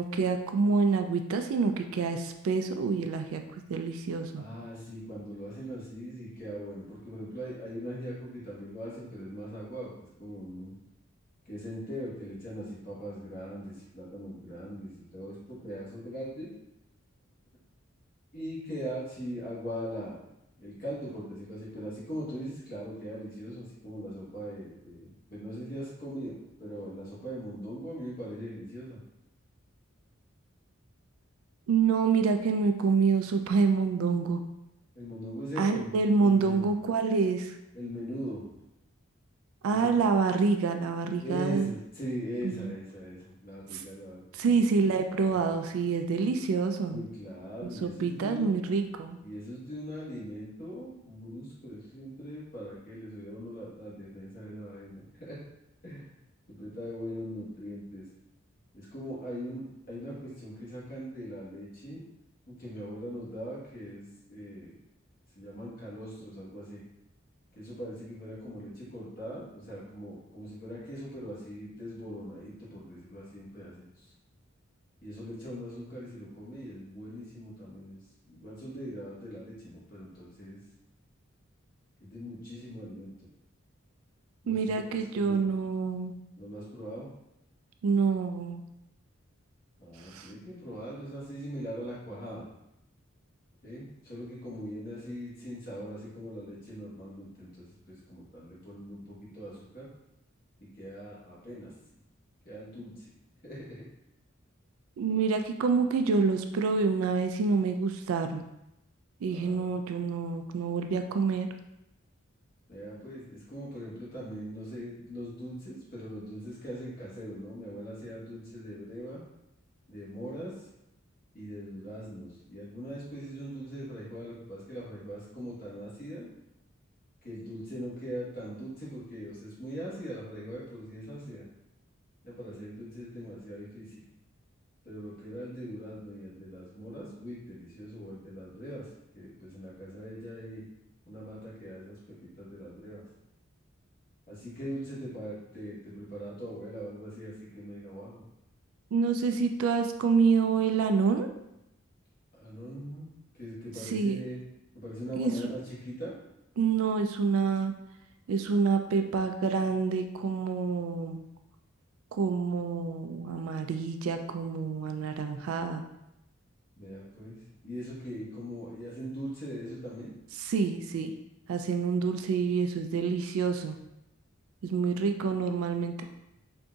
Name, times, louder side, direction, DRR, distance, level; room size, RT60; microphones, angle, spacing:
voice 1, 0.0-3.4 3.7-4.4 31.7-34.4 35.6-37.5 39.6-41.7 42.4-42.7 43.7-43.8 44.3-47.0 47.6-49.2 84.5-86.1 87.8-88.6 90.1-90.3 105.0-108.4 109.2-111.5 148.9-151.3 153.9-154.2 155.2-155.5 156.6-157.7 158.3-161.2 162.1-165.8 170.4-171.1 171.5-173.8 174.6-176.0, right 5 dB, 80° right, 6 dB, 0.3 m, -27 dB
voice 2, 4.4-9.9 10.2-10.7 11.4-16.5 18.3-20.2 20.6-29.0 34.9-36.8 37.7-38.5 39.7-40.1 41.2-45.0 45.5-45.6 46.9-48.7 49.2-55.4 55.8-56.1 56.5-58.1 58.7-62.0 62.6-64.7 65.3-66.8 67.5-74.1 75.0-78.0 78.2-80.6 82.0-83.1 84.4-85.5 86.4-87.1 89.8-92.5 93.6-99.9 100.6-101.7 102.4-103.1 103.4-103.8 109.3-109.8 112.7-119.2 119.9-120.7 121.3-126.3 127.2-131.4 132.2-134.0 134.8-140.6 141.0-143.0 144.3-148.2 152.3-153.1 153.4-154.4 154.7-156.1 166.8-170.1, equal, 40° left, -8 dB, 1.3 m, -41 dB
3.8 x 2.6 x 2.3 m, 0.86 s
head